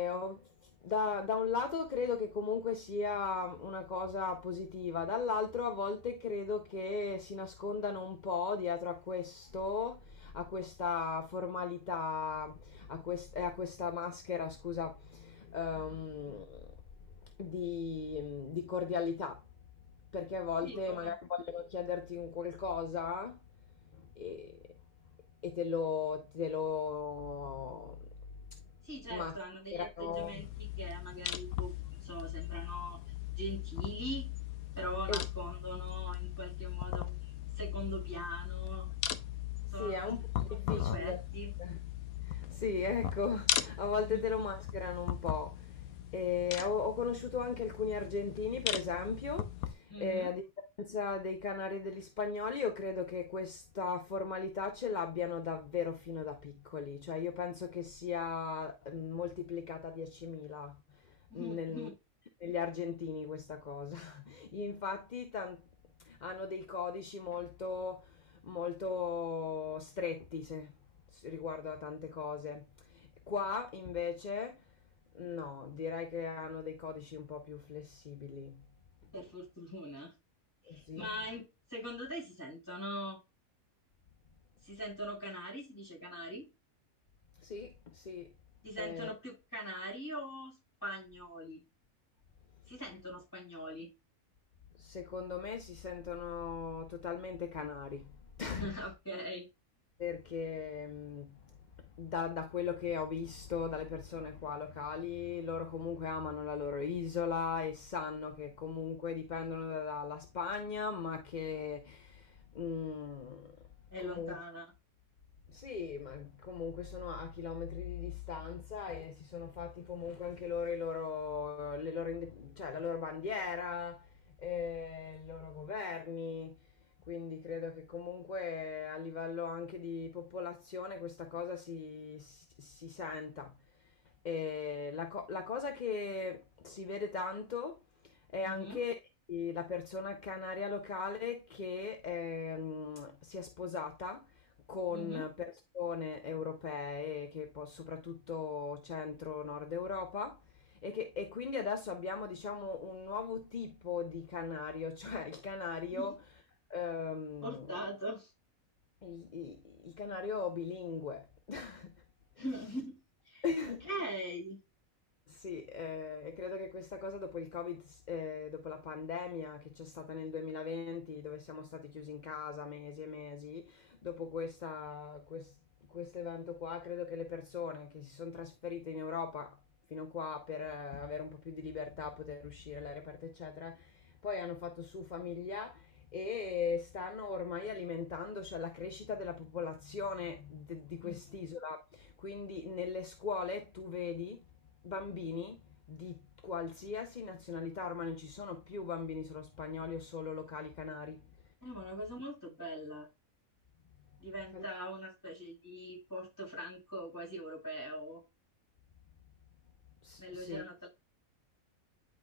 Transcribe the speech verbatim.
Da, da un lato credo che comunque sia una cosa positiva, dall'altro a volte credo che si nascondano un po' dietro a questo, a questa formalità, a, quest- a questa maschera, scusa, um, di, di cordialità, perché a volte magari vogliono chiederti un qualcosa e, e te lo, te lo Sì, certo, hanno degli mascherano. atteggiamenti che magari boh, non so, sembrano gentili, però E- nascondono in qualche modo un secondo piano, sì, è un sono po' un po' difficile. furbetti. Sì, ecco, a volte te lo mascherano un po'. E ho, ho conosciuto anche alcuni argentini, per esempio, e a Mhm. differenza dei canari e degli spagnoli, io credo che questa formalità ce l'abbiano davvero fino da piccoli, cioè io penso che sia mm, moltiplicata a diecimila nel- negli argentini questa cosa. Infatti tan- hanno dei codici molto, molto stretti se- riguardo a tante cose. Qua invece no, direi che hanno dei codici un po' più flessibili. Per fortuna. Sì. Ma in- secondo te si sentono, si sentono canari? Si dice canari? Sì, sì. Si Eh, sentono più canari o spagnoli? Si sentono spagnoli. secondo me si sentono totalmente canari, Ok. perché mh, da, da quello che ho visto dalle persone qua locali, loro comunque amano la loro isola e sanno che comunque dipendono da- dalla Spagna, ma che mh, È comunque lontana. sì, ma comunque sono a chilometri di distanza e si sono fatti comunque anche loro, i loro, le loro inde- cioè la loro bandiera, eh, i loro governi, quindi credo che comunque a livello anche di popolazione questa cosa si, si- si senta. E la, co- la cosa che si vede tanto è Mhm. anche eh, la persona canaria locale che ehm, si è sposata con Mhm. persone europee, che poi soprattutto centro-nord Europa, e, che, e quindi adesso abbiamo, diciamo, un nuovo tipo di canario, cioè il canario, ehm, Portato. il, il- il canario bilingue. Ok. Sì, eh, e credo che questa cosa dopo il Covid, eh, dopo la pandemia che c'è stata nel duemilaventi, dove siamo stati chiusi in casa mesi e mesi, dopo questa, questo evento qua, credo che le persone che si sono trasferite in Europa fino qua per eh, avere un po' più di libertà, poter uscire all'aria aperta, eccetera, poi hanno fatto su famiglia e stanno ormai alimentando, cioè la crescita della popolazione de- di quest'isola. Quindi nelle scuole tu vedi bambini di qualsiasi nazionalità, ormai non ci sono più bambini solo spagnoli o solo locali canari. È una cosa molto bella. Diventa una specie di Portofranco quasi europeo S- Sì, nell'Oceano Atlantico.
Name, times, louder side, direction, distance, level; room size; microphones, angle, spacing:
voice 1, 0.0-16.7 17.2-19.5 20.1-23.4 23.9-24.6 25.4-28.1 28.5-28.6 29.1-29.3 29.7-30.4 35.1-35.2 39.8-41.2 41.6-41.8 42.2-45.9 46.1-50.4 50.8-61.9 62.4-65.6 66.0-70.7 71.1-74.6 75.1-78.7 80.7-81.1 87.4-88.3 88.8-89.1 94.8-98.8 100.0-101.5 102.0-113.6 114.0-114.4 115.5-124.1 124.4-126.6 127.1-133.6 134.2-137.8 138.0-139.0 139.3-156.1 156.7-157.7 159.0-162.0 162.4-162.5 163.4-163.8 165.3-175.6 175.9-179.6 179.9-194.4 194.8-195.6 195.9-201.3 204.5-204.6 210.0-210.6, left 6 dB, 45° left, 0.7 m, -38 dB
voice 2, 20.6-21.1 28.8-33.0 33.4-34.3 34.8-38.9 39.7-40.2 40.5-41.5 44.1-44.2 49.9-50.3 61.3-61.9 79.1-80.1 80.6-81.4 81.7-83.2 84.6-86.4 88.6-90.5 90.8-91.6 92.7-93.9 98.5-99.5 113.9-114.7 138.4-138.8 144.9-145.3 155.9-156.1 157.4-158.3 162.4-163.0 163.3-163.5 163.9-164.6 191.0-191.2 201.6-203.1 204.2-208.2 210.2-210.9, equal, 15° left, 5.2 m, -42 dB
sound 1, 30.1-49.7, left 12 dB, 90° left, 1.2 m, -38 dB
10.5 x 5.3 x 2.3 m
omnidirectional pair, 1.4 m